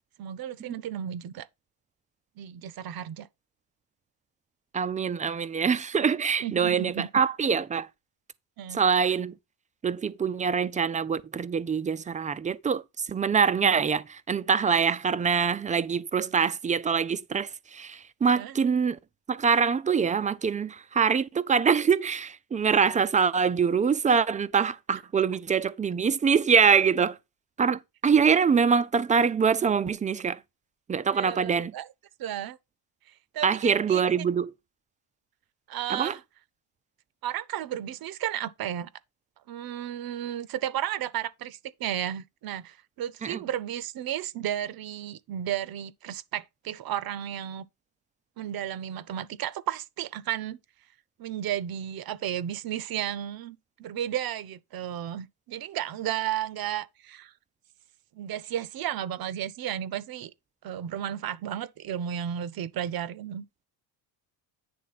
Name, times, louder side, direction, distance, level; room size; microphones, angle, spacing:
voice 1, 0.2-1.5 2.4-3.3 6.4-7.1 8.6-8.8 18.4-18.5 31.1-31.9 32.2-32.6 33.3-34.0 35.7-36.2 37.2-38.9 39.5-47.6 48.4-50.6 51.2-57.3 58.1-60.3 60.6-63.4, right 11 dB, 50° right, 0.7 m, -33 dB
voice 2, 4.7-7.9 8.7-9.3 9.8-19.0 19.3-27.2 27.6-30.4 30.9-31.7 33.4-34.5 35.9-36.2 43.2-43.4, right 6 dB, 20° right, 0.3 m, -24 dB
9.5 x 3.4 x 5.7 m
cardioid pair, 110°, 46 cm